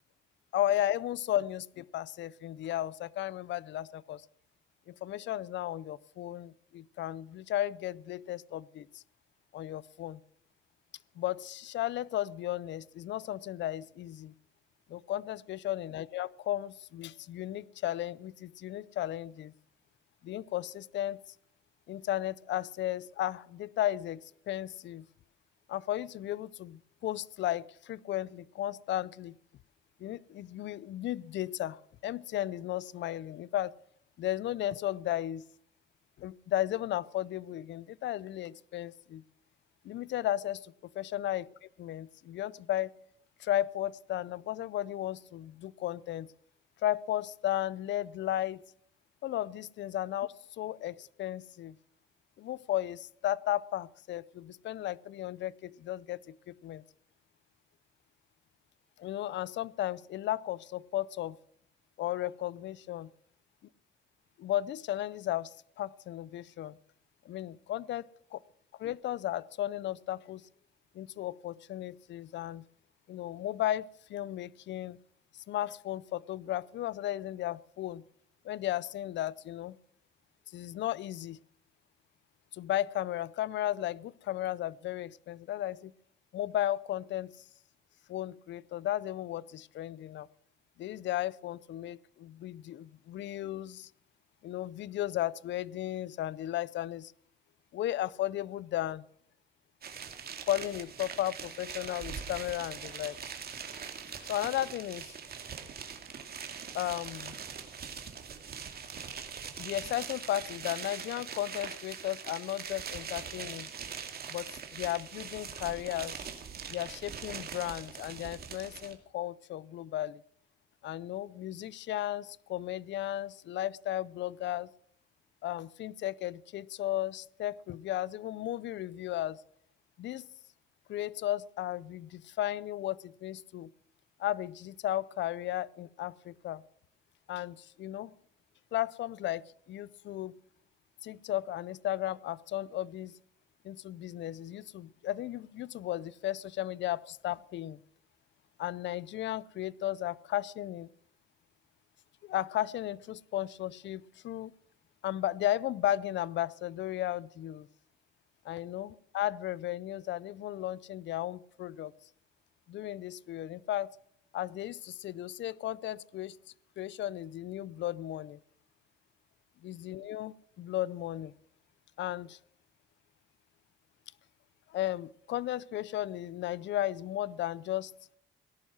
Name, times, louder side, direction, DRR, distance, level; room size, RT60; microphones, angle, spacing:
voice 1, 0.5-4.2 4.9-9.0 9.5-10.2 11.2-14.3 14.9-19.5 20.2-21.2 21.9-25.1 25.7-29.3 30.0-33.7 34.2-35.5 36.2-39.2 39.8-42.9 43.4-46.3 46.8-48.6 49.2-51.8 52.4-56.8 59.0-61.4 62.0-63.1 64.4-66.8 67.3-68.0 68.3-68.4 68.8-70.5 70.9-72.6 73.1-75.0 75.5-78.0 78.4-79.7 80.5-81.4 82.5-85.9 86.3-87.3 88.1-90.3 90.8-93.9 94.4-97.1 97.7-99.0 100.5-103.1 104.3-105.2 106.7-107.3 109.6-113.7 114.3-116.3 116.7-120.2 120.8-124.7 125.4-129.4 130.0-130.3 130.9-133.7 134.2-136.6 137.3-138.1 138.7-140.4 141.0-143.2 143.6-147.8 148.6-150.9 152.2-154.5 155.0-157.7 158.4-161.9 162.7-163.9 164.3-166.4 166.8-168.4 169.6-171.3 172.0-172.4 174.7-177.9, left 13 dB, 65° left, 23 dB, 0.5 m, -34 dB
sound 1, 99.8-118.9, right 7 dB, 50° right, 2.2 m, -42 dB
17.5 x 11.0 x 6.2 m, 0.70 s
cardioid pair, 90°, 20 cm